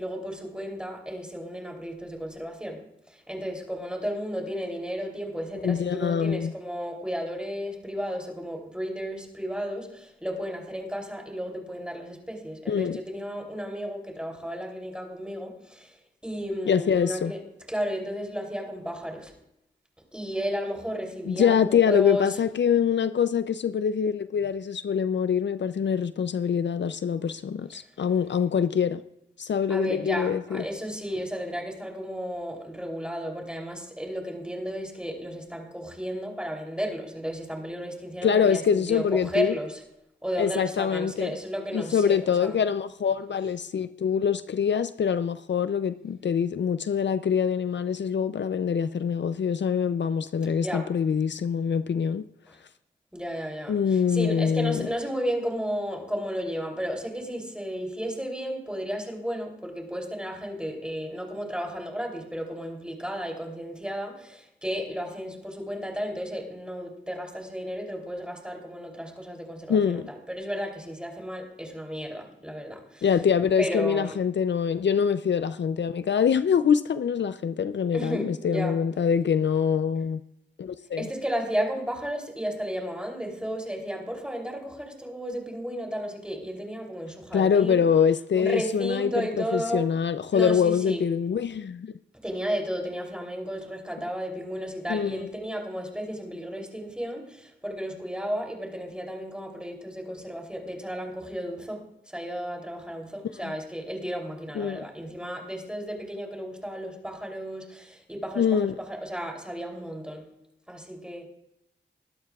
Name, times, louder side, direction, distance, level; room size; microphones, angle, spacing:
voice 1, 0.0-2.8 3.1-15.9 16.2-17.4 17.7-19.3 20.1-22.3 29.7-39.8 40.2-42.6 50.5-50.9 53.1-73.0 73.6-74.2 77.9-78.8 81.0-87.8 88.3-89.9 90.3-91.0 92.2-101.9 102.1-110.3 110.7-111.3, equal, 5° right, 3.1 m, -33 dB
voice 2, 5.5-6.5 12.7-13.0 16.7-17.3 21.3-29.0 29.4-30.6 38.2-39.5 40.4-41.4 41.7-52.2 53.7-54.9 69.7-70.1 73.0-80.2 80.6-81.1 87.3-91.9 94.9-95.3 103.4-103.5 104.6-104.9 108.4-108.7, left 7 dB, 70° left, 0.5 m, -24 dB
21.0 x 12.0 x 2.4 m
wide cardioid pair, 85°, 19 cm